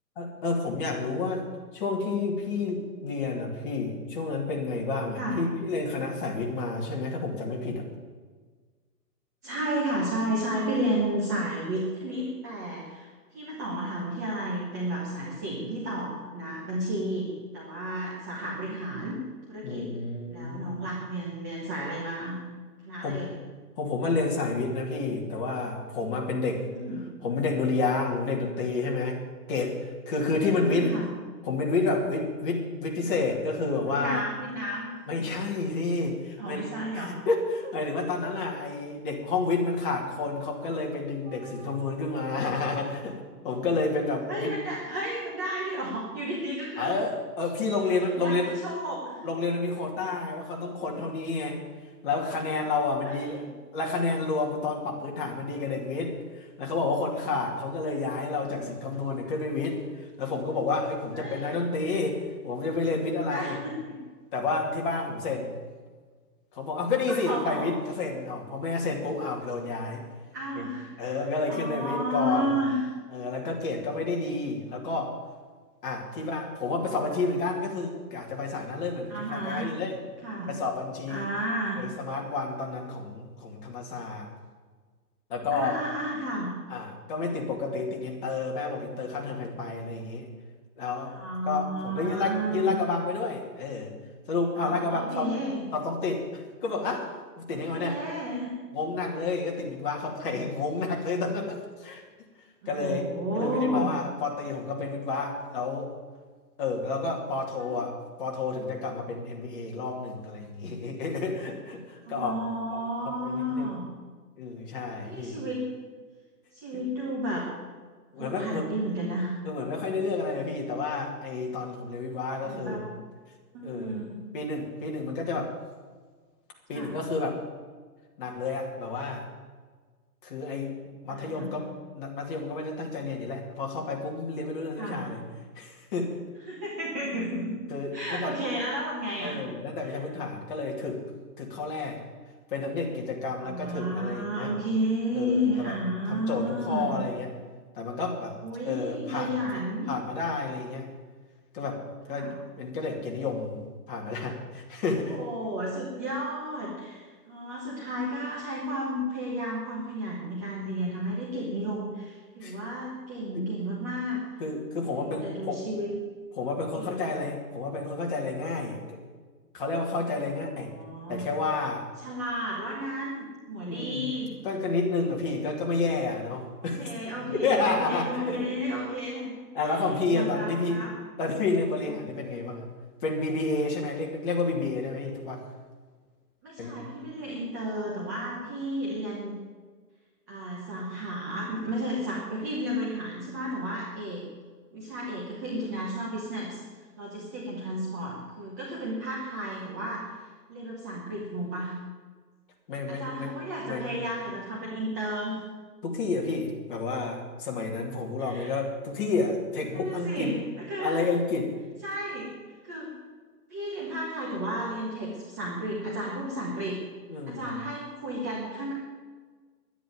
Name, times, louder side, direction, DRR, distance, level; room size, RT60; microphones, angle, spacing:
voice 1, 0.2-1.5 1.7-7.9 19.6-20.8 23.0-23.2 23.8-26.7 27.2-30.9 31.4-34.2 35.1-43.2 43.4-44.5 46.8-48.5 49.2-51.6 52.0-53.5 53.7-63.6 64.3-65.5 66.5-70.0 70.6-70.7 71.0-72.5 73.1-75.2 75.8-80.0 80.5-81.3 81.8-84.3 85.3-85.8 86.7-90.3 90.8-91.1 91.4-93.9 94.3-95.3 95.7-97.1 97.4-98.0 98.7-102.0 102.7-103.1 103.3-105.9 106.6-112.3 113.2-113.7 114.4-115.4 116.7-116.8 118.1-118.7 119.4-122.8 123.6-124.0 124.3-125.5 126.7-127.4 128.2-129.2 130.2-130.7 131.0-135.2 135.6-136.1 137.7-138.4 139.2-141.0 141.4-142.0 142.5-144.5 145.1-145.7 146.1-147.3 147.7-148.4 148.6-149.3 149.9-150.9 151.5-151.8 152.1-152.3 152.6-153.6 153.9-155.2 162.4-162.6 163.4-163.5 164.4-165.6 166.4-169.0 169.5-170.7 171.1-171.9 173.7-174.1 174.4-176.9 177.3-178.5 179.5-180.8 181.2-182.7 183.0-185.4 186.6-186.9 202.7-204.0 205.8-210.3 210.8-211.5 217.1-217.5, left 3 dB, 30° left, -1 dB, 2.7 m, -30 dB
voice 2, 9.4-17.3 17.5-19.2 19.5-19.9 20.3-22.4 22.8-23.3 26.7-27.1 30.5-31.1 33.8-34.9 36.4-37.2 44.2-46.9 47.9-49.3 53.0-53.3 58.6-58.7 61.1-61.6 63.3-64.0 67.1-67.7 70.3-71.2 71.5-72.9 76.2-76.3 79.1-79.8 80.2-80.5 81.1-81.8 85.5-86.5 91.0-92.7 94.6-95.7 97.5-98.5 102.6-103.9 107.6-107.8 112.0-113.8 115.0-115.6 115.9-116.0 116.5-117.5 118.2-119.4 122.4-122.8 123.5-124.2 126.7-126.9 131.1-131.6 134.7-135.1 136.5-137.5 137.9-139.5 139.8-140.0 143.4-147.0 148.4-149.9 152.1-152.4 155.1-164.2 164.8-166.0 166.7-167.1 170.2-171.3 172.0-174.3 176.6-180.9 186.4-189.3 190.3-194.3 194.7-196.6 197.0-200.2 200.5-201.8 202.9-205.4 208.2-208.5 209.7-211.1 211.8-212.3 212.6-212.9 213.5-216.8 217.3-218.7, equal, 10° right, -4 dB, 0.8 m, -32 dB
sound 1, 37.6-37.8 38.2-38.5 41.2-42.3, right 6 dB, 45° right, 1.2 m, -45 dB
11.0 x 10.0 x 9.5 m, 1.5 s
hypercardioid pair, 165°, 49 cm